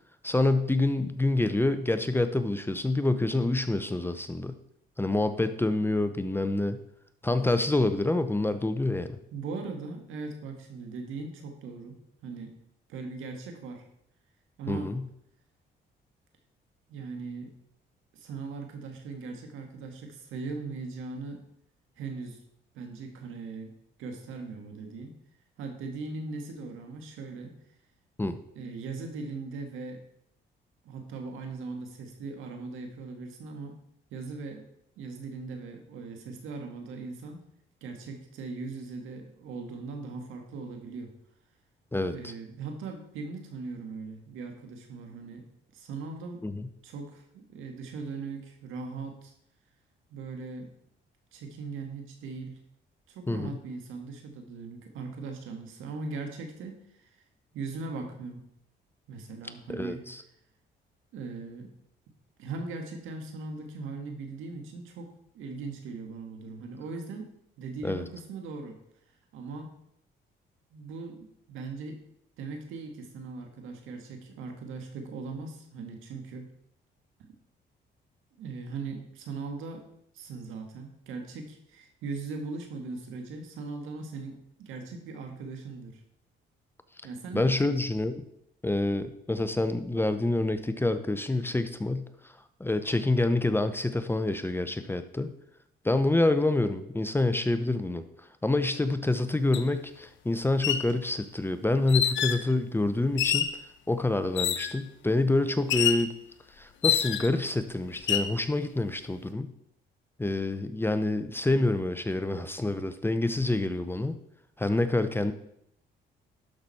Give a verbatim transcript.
Sonra bir gün gün geliyor, gerçek hayatta buluşuyorsun. Bir bakıyorsun uyuşmuyorsunuz aslında. Hani muhabbet dönmüyor, bilmem ne. Tam tersi de olabilir ama bunlar da oluyor yani. Bu arada evet bak şimdi dediğin çok doğru. Hani böyle bir gerçek var. Hı hı. Ama yani sanal arkadaşlığın gerçek arkadaşlık sayılmayacağını henüz bence kan- e, göstermiyor bu dediğin. Ha dediğinin nesi doğru ama şöyle Hı. e, yazı dilinde ve hatta bu aynı zamanda sesli aramada yapıyor olabilirsin ama yazı ve yazı dilinde ve e, sesli aramada insan gerçekte yüz yüze de olduğundan daha farklı olabiliyor. E, Evet. Hatta birini tanıyorum öyle. Bir arkadaşım var hani sanalda Hı hı. çok e, dışa dönük, rahat, böyle çekingen hiç değil. Hı Çok hı. rahat bir insan, dışa da dönük, arkadaş canlısı ama gerçekte yüzüme bakmıyor mesela. Hani Evet. e, hem gerçekte hem sanaldaki halini bildiğim için çok ilginç geliyor bana bu durum. Hani o yüzden dediğinin o Evet. kısmı doğru. Ama bu bence demek değil ki sanal arkadaş gerçek arkadaşlık olamaz. Hani çünkü e, hani sanaldasın zaten. Gerçek yüz yüze buluşmadığın sürece sanalda o senin gerçek bir arkadaşındır. Yani sen ne Ben şöyle düşünüyorsun? düşünüyorum. Ee, mesela sen verdiğin örnekteki arkadaşın yüksek ihtimal e, çekingenlik ya da anksiyete falan yaşıyor gerçek hayatta. Ben bunu yargılamıyorum. İnsan yaşayabilir bunu. Ama işte bu tezatı görmek insana çok garip hissettiriyor. Ben hani bu tezatı gördüğüm için o kararı vermiştim. Beni böyle çok e, nasıl diyeyim, garip hissettirmişti. Yani hoşuma gitmemişti o durum. Ee, yani sevmiyorum öyle şeyleri ben aslında biraz. Dengesizce geliyor bana. Her ne kadar kendi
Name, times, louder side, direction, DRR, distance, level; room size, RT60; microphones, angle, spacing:
voice 1, 0.2-4.5 5.0-6.8 7.2-9.2 14.7-15.1 28.2-28.4 41.9-42.3 46.4-46.7 53.3-53.5 59.7-60.2 67.8-68.0 87.3-88.2 88.6-92.1 92.6-95.3 95.8-98.0 98.4-103.5 103.9-106.1 106.6-109.5 110.2-114.2 114.6-115.3, left 2 dB, 10° left, 10 dB, 0.7 m, -27 dB
voice 2, 9.3-12.5 12.9-13.9 14.6-14.9 16.9-17.5 18.1-21.4 22.0-22.4 22.7-23.7 24.0-25.1 25.6-27.5 28.6-30.0 30.9-33.8 34.1-34.7 35.0-37.4 37.8-41.1 42.1-45.5 45.7-46.4 46.8-49.3 50.1-50.7 51.3-52.6 53.1-57.1 57.5-58.4 59.1-60.0 61.1-61.7 62.4-65.1 65.3-67.3 67.6-68.8 69.3-69.7 70.7-72.0 72.4-76.5 77.2-77.4 78.4-79.8 80.1-86.0 87.0-87.8, right 4 dB, 90° right, 4 dB, 1.8 m, -39 dB
sound 1, 99.5-99.6 100.5-100.9 101.9-102.5 103.2-103.6 104.4-104.8 105.7-106.1 106.8-107.4 108.0-108.3, left 9 dB, 75° left, 0.8 m, -27 dB
12.0 x 6.0 x 4.2 m, 0.74 s
cardioid pair, 90°, 20 cm